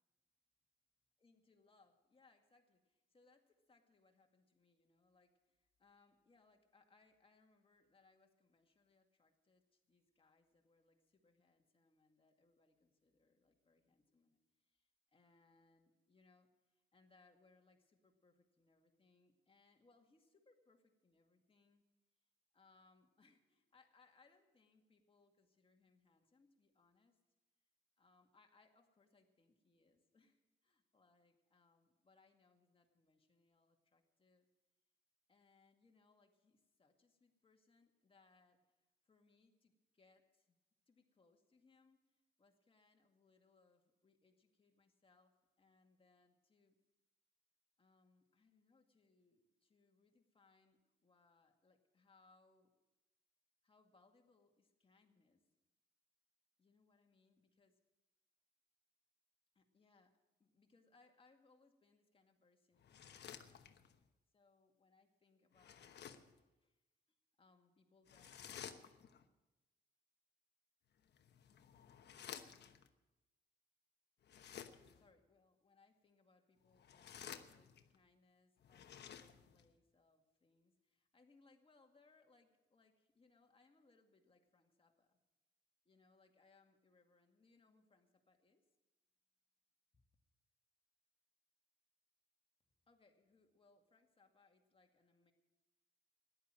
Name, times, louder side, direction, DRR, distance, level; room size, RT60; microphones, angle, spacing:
voice 1, 1.2-21.8 22.5-27.2 28.0-34.5 35.3-38.6 39.0-40.6 40.9-45.3 45.6-46.7 47.8-52.7 53.6-55.4 56.6-57.8 59.5-60.1 60.4-63.7 64.3-66.8 67.1-68.5 74.7-85.2 85.8-88.6 92.8-95.3, left 3 dB, 25° left, 3 dB, 2.1 m, -73 dB
sound 1, 62.8-64.0 65.5-66.4 68.1-69.2 71.0-72.9 74.2-75.1 76.7-78.0 78.6-79.7, left 8 dB, 60° left, 1.1 m, -54 dB
14.0 x 11.0 x 7.5 m, 1.0 s
cardioid pair, 90°, 20 cm